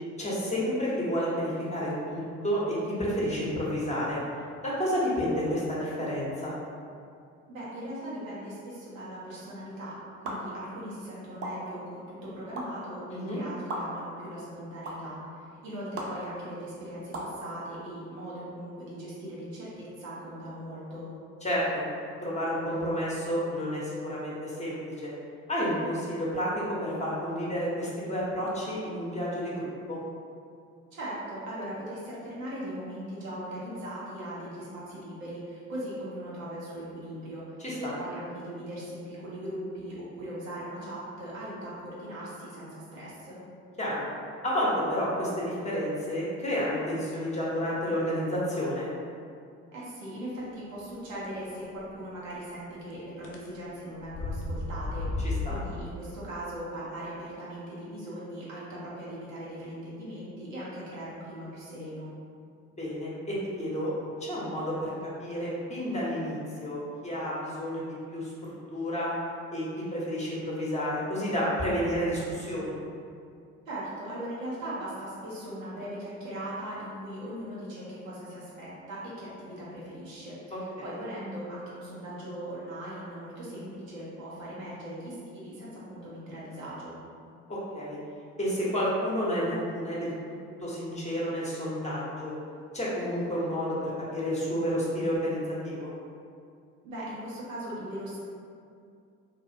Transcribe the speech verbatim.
C'è sempre chi vuole pianificare tutto e chi preferisce improvvisare. Da cosa dipende questa differenza? Beh, in realtà dipende spesso dalla personalità, quindi alcuni si sentono meglio con tutto programmato, mentre Mhm. altri amano più la spontaneità. Inoltre poi anche le tue esperienze passate e il modo comunque di gestire l'incertezza contano molto. Certo, trovare un compromesso non è sicuramente semplice. Hai un consiglio pratico per far convivere questi due approcci in un viaggio di gruppo? Certo, allora potresti alternare dei momenti già organizzati a degli spazi liberi, così ognuno trova il suo equilibrio. Ci E sta. poi anche dividersi in piccoli gruppi oppure usare una chat aiuta a coordinarsi senza stress. Chiaro. A volte però queste differenze creano tensioni già durante l'organizzazione. Eh sì, in effetti può succedere se qualcuno magari sente che le proprie esigenze non vengono ascoltate, Ci sta. quindi in questo caso parlare apertamente dei bisogni aiuta proprio ad evitare dei fraintendimenti e anche a creare un clima più sereno. Bene, e ti chiedo, c'è un modo per capire fin dall'inizio chi ha bisogno di più struttura e chi preferisce improvvisare, così da prevenire discussioni? Certo, allora in realtà basta spesso una breve chiacchierata in cui ognuno dice che cosa si aspetta e che attività preferisce. Poi Ok. volendo anche un sondaggio online molto semplice può far emergere gli stili senza appunto mettere a disagio. Okay. E se qualcuno non è de non è del tutto sincero nel sondaggio, c'è comunque un modo per capire il suo vero stile organizzativo? Beh, in questo caso il vero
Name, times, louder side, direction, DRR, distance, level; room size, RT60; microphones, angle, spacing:
voice 1, 0.2-4.2 4.6-6.5 13.1-13.4 21.4-21.8 22.2-25.1 25.5-30.0 37.6-37.9 43.8-44.0 44.4-48.9 55.2-55.5 62.8-63.9 64.2-64.9 65.2-69.1 69.5-72.7 80.5-80.6 87.5-88.0 88.4-90.1 90.6-92.3 92.7-95.9, equal, 20° left, -6 dB, 0.8 m, -30 dB
voice 2, 7.5-21.1 30.9-43.4 49.7-62.1 73.7-86.9 96.8-98.2, right 1 dB, 85° right, -8 dB, 0.7 m, -39 dB
sound 1, 10.2-10.3 11.4-11.5 12.5-12.6 13.7-13.8 14.8-14.9 16.0-16.1 17.1-17.3, right 3 dB, 35° right, 0.6 m, -34 dB
sound 2, 51.8-51.9 53.2-53.5 54.0-55.5, left 2 dB, 40° left, 0.5 m, -32 dB
2.5 x 2.3 x 2.7 m, 2.4 s
figure-of-eight pair, 55°, 39 cm